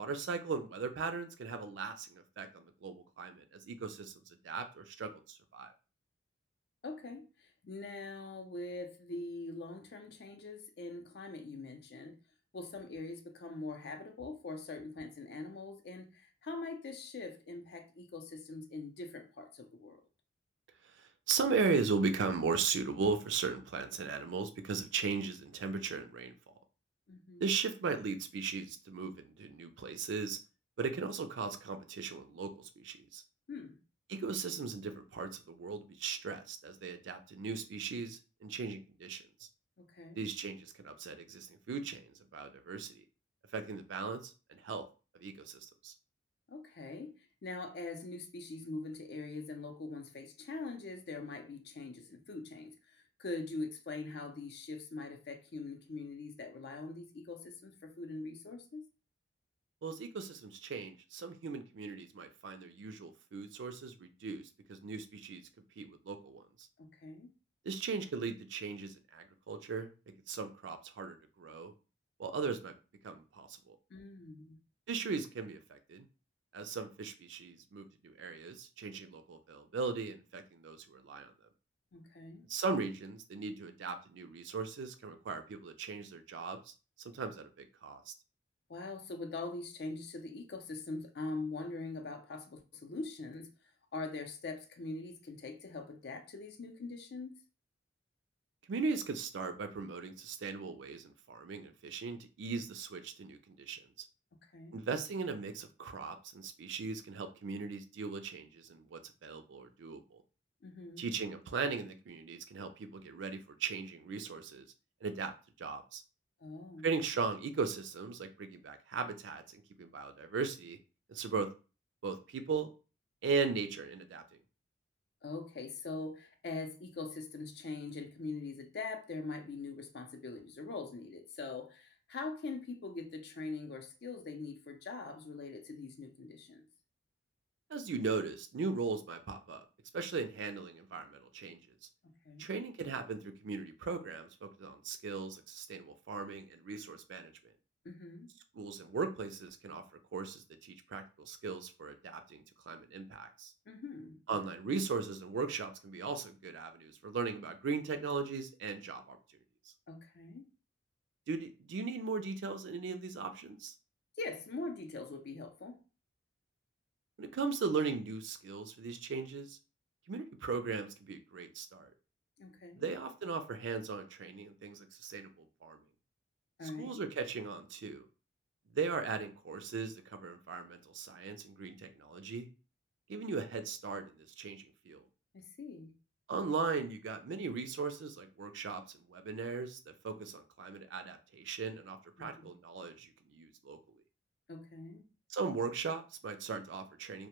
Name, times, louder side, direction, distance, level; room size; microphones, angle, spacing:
voice 1, 0.0-5.7 21.0-26.3 27.4-30.4 30.8-33.2 34.1-39.5 40.2-42.0 42.3-43.0 43.5-44.9 45.2-45.9 59.8-65.4 65.8-66.4 67.7-69.9 70.3-71.7 72.2-72.8 73.0-73.8 74.9-76.1 76.5-81.3 82.5-88.1 98.7-103.8 104.7-110.2 111.0-114.6 115.0-115.3 115.6-116.0 116.8-120.8 121.1-121.5 122.0-122.7 123.2-124.2 137.7-139.6 139.9-141.6 142.4-147.3 148.5-149.8 150.1-153.5 154.3-159.2 161.3-163.7 167.2-169.6 170.1-171.9 172.8-175.8 176.8-178.0 178.7-182.5 183.1-185.0 186.3-193.8 195.3-197.3, right 4 dB, 70° right, 0.4 m, -38 dB
voice 2, 6.8-12.2 12.5-20.0 27.1-27.4 33.5-33.8 39.8-40.3 46.5-52.8 53.2-58.9 66.8-67.3 73.9-74.6 81.9-82.5 88.7-93.5 93.9-97.3 104.3-104.8 110.6-111.1 116.4-117.0 125.2-136.7 142.0-142.5 147.8-148.3 153.7-154.4 159.9-160.5 164.2-165.8 172.4-172.9 176.6-177.0 185.3-185.9 192.2-192.5 194.5-195.0, left 3 dB, 60° left, 0.4 m, -43 dB
2.1 x 2.1 x 2.9 m
head